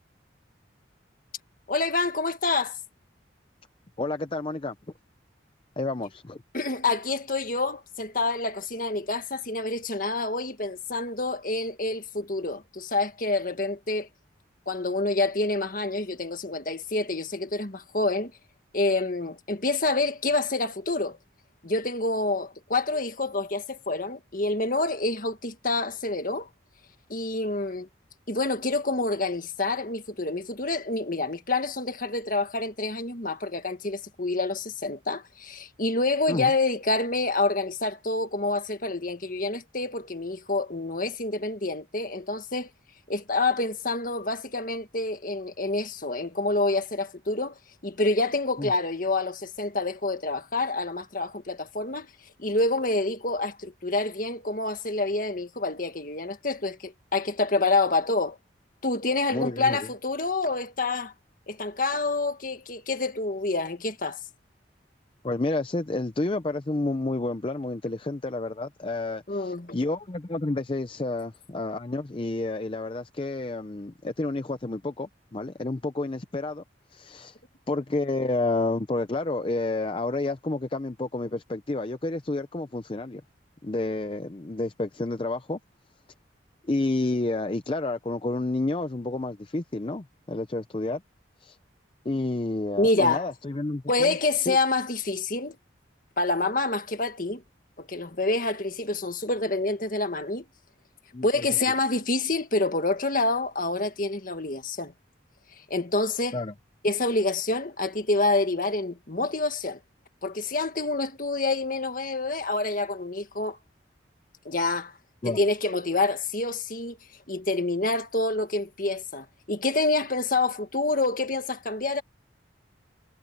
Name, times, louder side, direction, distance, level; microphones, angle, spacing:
voice 1, 1.7-2.8 6.5-14.1 14.7-18.3 18.7-21.2 21.6-26.5 27.1-27.9 28.3-42.7 43.1-52.1 52.4-58.4 58.8-61.1 61.5-64.2 69.3-69.8 92.8-93.3 93.9-95.6 96.2-97.4 97.8-100.5 101.2-104.9 105.5-106.4 106.8-109.8 110.2-113.6 114.5-115.0 115.2-117.0 117.3-122.0, left 2 dB, 45° left, 1.8 m, -27 dB
voice 2, 4.0-4.7 5.8-6.4 36.3-36.5 48.6-48.7 59.3-59.8 65.2-76.6 76.9-77.4 77.7-83.2 83.6-85.6 86.7-91.0 91.4-91.6 92.0-94.1 94.4-94.6 101.1-101.3 106.3-106.5 115.2-115.4, left 2 dB, 30° left, 0.5 m, -30 dB
head